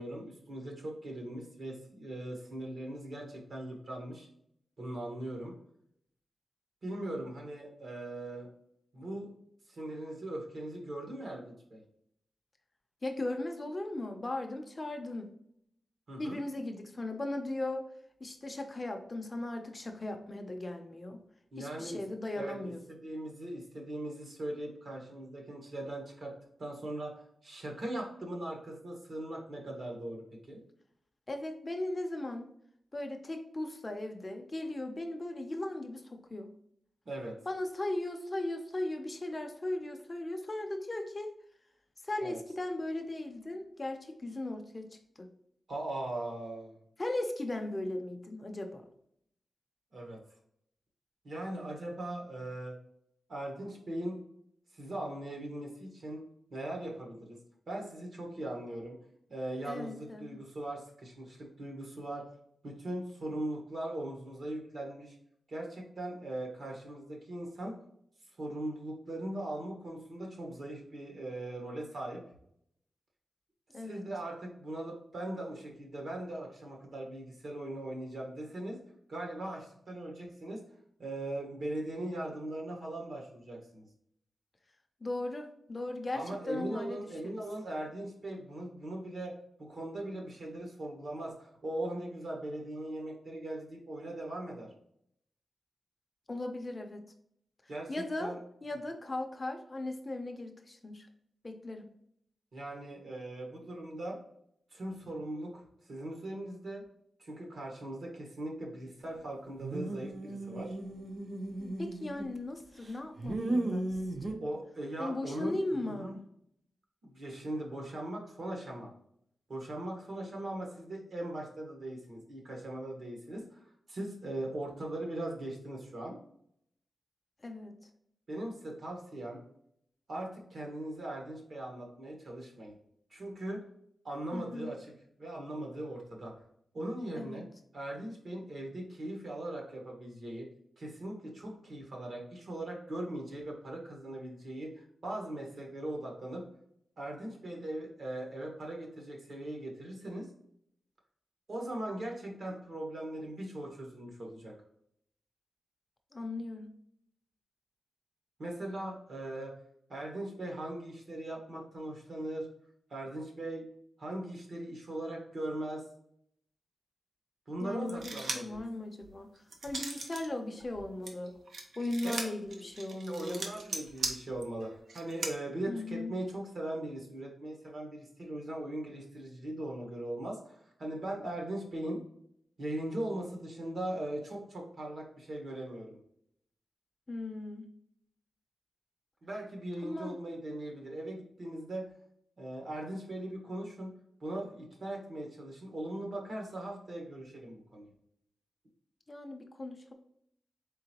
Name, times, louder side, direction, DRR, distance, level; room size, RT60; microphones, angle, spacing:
voice 1, 0.0-4.3 4.8-5.5 6.8-8.5 8.9-9.3 9.7-11.8 16.1-16.4 21.5-22.0 22.3-26.3 26.6-30.6 37.0-37.4 42.2-42.4 45.7-46.8 49.9-50.2 51.2-52.8 53.3-54.2 54.7-56.2 56.5-57.4 57.7-59.0 59.3-62.2 62.6-65.2 65.5-67.7 68.4-72.2 73.8-78.8 79.1-80.6 81.0-83.9 86.1-89.3 89.6-94.7 97.7-97.9 98.2-98.4 102.5-104.2 104.7-105.6 105.9-106.8 107.2-110.8 114.4-116.1 117.0-118.9 119.5-123.6 123.9-126.2 128.3-129.4 130.1-132.7 133.1-133.6 134.0-136.3 136.7-137.5 137.7-140.5 140.8-146.4 147.0-150.3 151.5-154.5 158.4-159.5 159.9-162.5 162.9-163.7 164.0-165.8 167.5-168.6 172.0-172.3 172.9-182.0 182.6-186.0 189.2-191.8 192.4-193.9 194.2-197.9, right 1 dB, 55° right, 0 dB, 1.2 m, -40 dB
voice 2, 13.0-15.3 16.2-17.8 18.2-21.2 21.6-22.8 31.3-32.5 32.9-36.5 37.5-41.4 42.0-45.3 47.0-48.8 59.7-60.4 73.7-74.1 85.0-87.1 96.3-97.1 97.9-98.3 98.6-101.1 101.4-101.9 111.6-114.4 115.0-116.2 127.4-127.8 134.3-134.7 137.1-137.4 156.1-156.7 167.6-169.3 169.6-171.3 171.8-173.4 175.7-176.1 187.1-187.7 189.8-190.2 199.1-199.9, left 2 dB, 25° left, 4 dB, 0.6 m, -37 dB
sound 1, 109.6-112.4 112.8-114.3, right 2 dB, 35° right, 0.5 m, -35 dB
sound 2, 167.9-168.6 169.0-170.3 170.6-175.3, right 3 dB, 75° right, 0.7 m, -38 dB
4.2 x 3.8 x 2.9 m, 0.71 s
wide cardioid pair, 150°, 0 cm